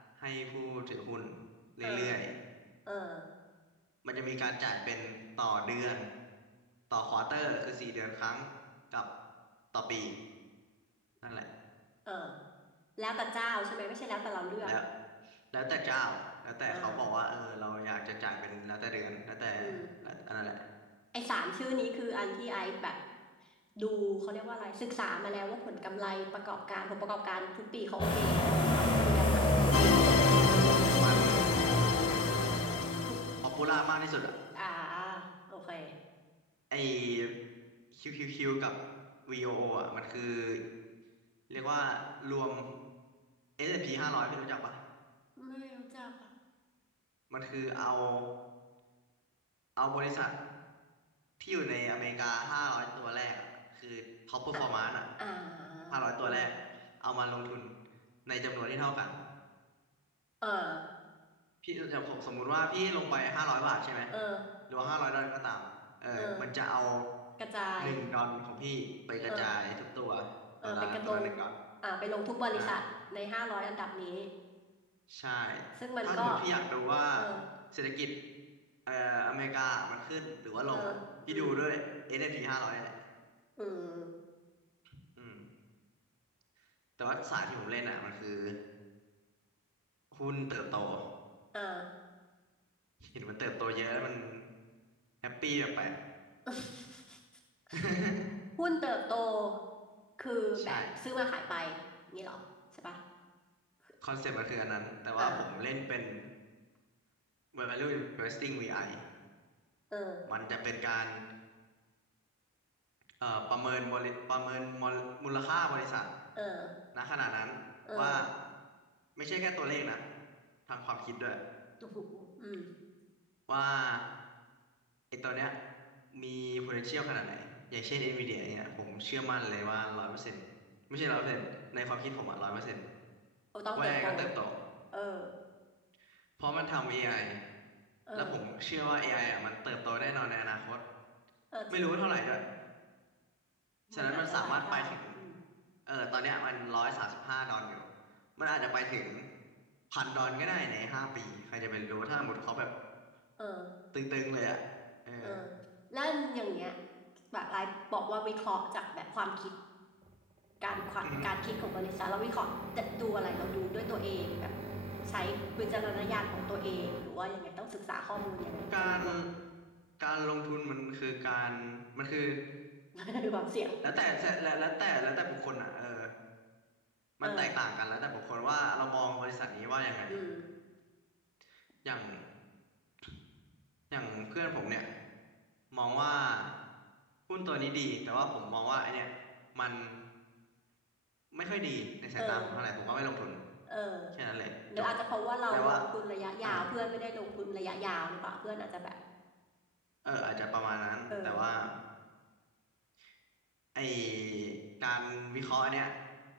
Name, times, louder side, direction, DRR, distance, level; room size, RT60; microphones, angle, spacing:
voice 1, 0.2-1.3 1.8-2.3 4.0-6.1 6.9-8.5 8.9-9.0 9.7-10.2 11.2-11.4 14.6-14.8 15.5-20.5 31.0-31.5 33.6-34.3 36.7-37.3 37.9-38.7 39.3-40.6 41.5-42.7 43.6-44.8 47.3-48.2 49.8-50.3 51.4-53.5 53.7-54.0 54.3-55.0 55.9-56.5 57.0-57.7 58.3-59.2 61.6-64.1 64.7-65.7 66.0-67.0 67.8-70.3 70.6-71.5 72.5-72.7 75.1-75.6 76.0-77.3 77.7-78.1 78.9-80.9 81.3-81.8 82.1-82.9 85.2-85.4 87.0-88.6 90.1-91.1 93.0-94.5 95.4-95.9 97.7-98.3 100.6-100.9 104.0-106.2 107.5-109.0 110.3-111.2 113.2-116.1 116.9-117.6 117.9-118.3 119.2-120.0 120.7-121.4 123.5-124.0 125.2-125.5 126.1-130.4 130.9-131.4 131.7-132.8 133.8-134.5 136.4-137.4 138.1-140.8 141.7-142.4 143.9-145.2 145.9-147.9 148.4-149.3 149.9-152.7 153.9-154.6 155.1-155.4 161.0-161.3 168.7-169.3 170.0-172.4 173.8-176.1 177.2-180.2 181.5-182.2 183.0-183.1 183.9-185.0 185.7-186.5 187.3-189.1 189.5-190.0 191.3-193.4 194.2-194.9 195.5-195.8 196.4-196.7 200.0-201.7 203.0-203.1 203.8-205.9, right 3 dB, 85° right, 2 dB, 3.6 m, -35 dB
voice 2, 1.8-2.2 2.9-3.2 12.1-12.4 13.0-14.7 16.7-17.0 19.6-19.9 21.1-23.0 23.8-30.0 33.1-33.2 34.5-35.9 45.4-46.3 54.5-54.6 55.2-56.4 60.4-60.8 64.1-64.4 66.2-66.4 67.4-68.0 69.3-69.5 70.6-71.4 71.8-72.8 73.1-74.3 75.8-76.4 77.2-77.4 80.7-81.0 81.3-81.6 83.6-84.1 91.5-91.9 96.5-97.2 97.7-97.8 98.6-99.6 100.2-101.8 102.1-102.4 102.8-103.0 103.8-103.9 105.2-105.5 109.9-110.2 116.4-116.7 117.9-118.2 121.8-122.7 133.5-134.3 134.9-135.3 138.1-138.4 141.5-141.9 143.9-145.4 153.4-153.7 155.2-155.5 155.9-156.7 157.3-159.5 160.6-164.5 165.0-169.1 172.9-173.8 177.2-177.5 180.1-180.4 192.2-192.5 193.7-194.1 194.7-198.9 201.1-201.4, equal, 5° left, 0 dB, 3.7 m, -38 dB
sound 1, 28.0-33.5, left 1 dB, 25° left, 4.7 m, -28 dB
sound 2, 29.7-33.9, left 5 dB, 60° left, 0.6 m, -30 dB
sound 3, 160.0-167.2 168.1-169.2, right 1 dB, 25° right, 1.4 m, -43 dB
25.0 x 18.5 x 7.9 m, 1.3 s
head